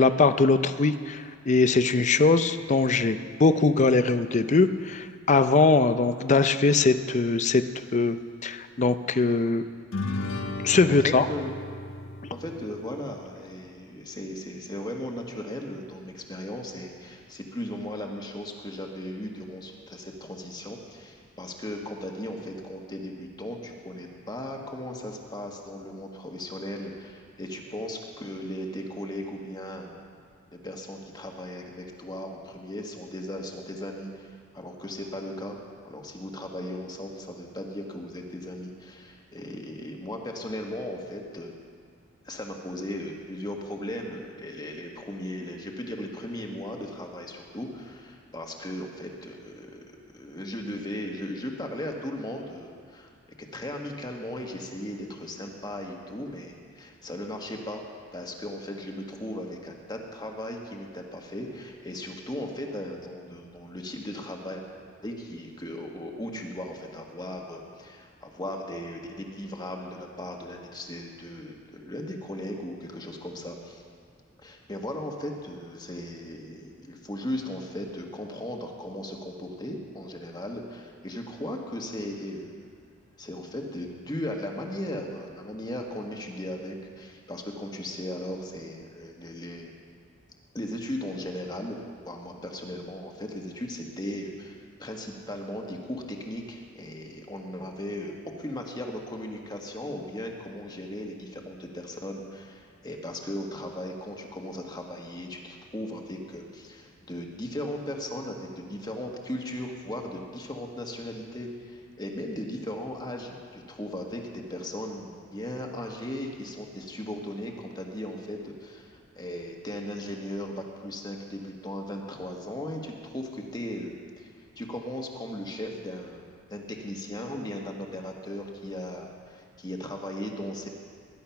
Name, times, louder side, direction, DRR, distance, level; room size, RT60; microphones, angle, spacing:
voice 1, 0.0-7.6 7.9-8.2 8.4-9.6 10.6-11.3, left 3 dB, 35° left, 12 dB, 0.5 m, -21 dB
sound 1, 9.9-13.5, left 2 dB, 90° left, 1.3 m, -35 dB
voice 2, 11.0-11.6 12.3-30.1 30.6-35.6 35.8-41.5 42.2-49.8 50.1-53.1 53.4-57.8 58.1-64.6 65.0-73.8 74.4-82.6 83.2-89.7 90.5-126.2 126.5-130.7, left 1 dB, 20° left, 1 dB, 1.4 m, -37 dB
20.0 x 11.0 x 5.9 m, 2.1 s
head